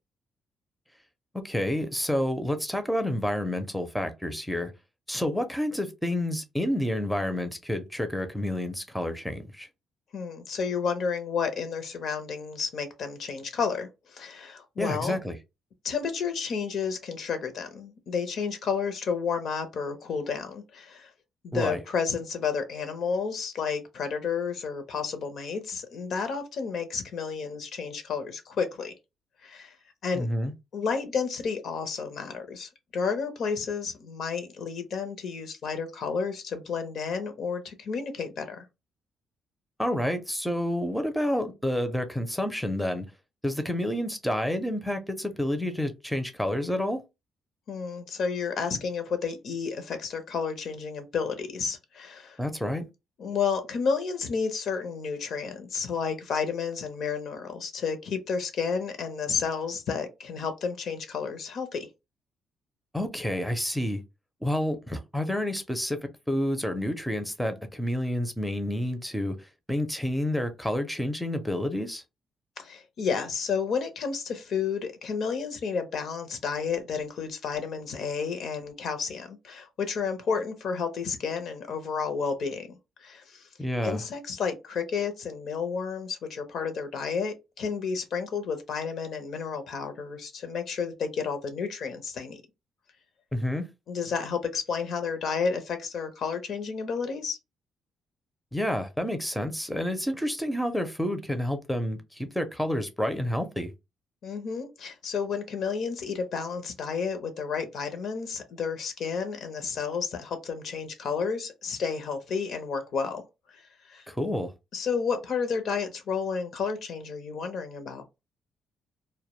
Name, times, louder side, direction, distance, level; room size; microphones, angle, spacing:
voice 1, 1.3-4.7 5.1-9.7 14.8-15.4 21.5-21.8 30.1-30.5 39.8-43.1 43.4-47.0 52.4-52.9 62.9-64.0 64.4-66.0 66.3-72.0 83.6-84.0 93.3-93.7 98.5-103.7 114.1-114.5, left 1 dB, ahead, 0.4 m, -29 dB
voice 2, 10.1-15.2 15.8-21.1 21.4-28.9 29.4-29.7 30.0-30.3 30.7-38.7 47.7-52.4 53.2-61.9 72.6-82.7 83.0-83.4 83.8-92.4 93.9-97.4 104.2-113.2 113.5-114.1 114.7-118.0, left 5 dB, 70° left, 0.6 m, -31 dB
2.1 x 2.0 x 2.9 m
cardioid pair, 90°, 0 cm